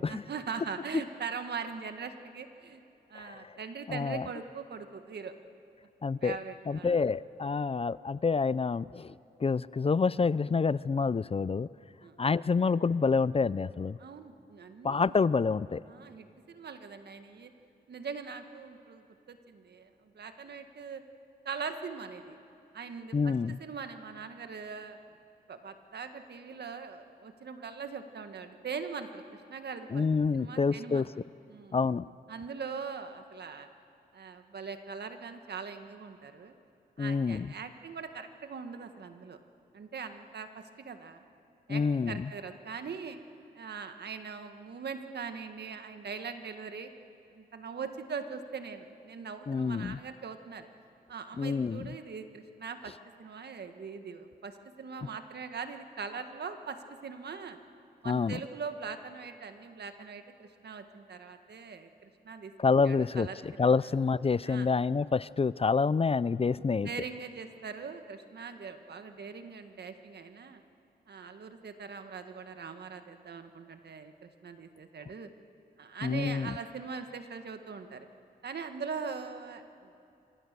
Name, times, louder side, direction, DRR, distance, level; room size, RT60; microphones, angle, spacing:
voice 1, 0.1-2.8 3.1-5.3 6.2-7.0 12.0-12.2 14.0-15.1 15.9-17.5 17.9-21.0 21.4-22.4 22.7-25.1 25.5-30.0 30.3-31.1 31.5-31.8 32.3-33.7 34.1-36.5 37.0-39.4 39.7-41.2 41.7-43.2 43.5-46.9 47.3-50.7 51.1-52.9 53.2-57.6 58.0-62.5 62.8-63.6 64.5-64.7 66.8-70.6 71.1-75.3 75.8-78.1 78.4-79.9, right 5 dB, 70° right, 7 dB, 1.6 m, -41 dB
voice 2, 3.1-3.6 3.9-4.3 6.0-6.4 6.7-9.1 9.4-11.7 12.2-14.0 14.8-15.8 23.1-23.6 29.9-31.1 31.7-32.1 37.0-37.5 41.7-42.3 49.5-50.0 51.4-51.9 55.0-55.1 58.0-58.4 62.6-66.9 76.0-76.6, left 5 dB, 35° left, 19 dB, 0.5 m, -28 dB
26.0 x 25.5 x 6.8 m, 2.7 s
cardioid pair, 65°, 17 cm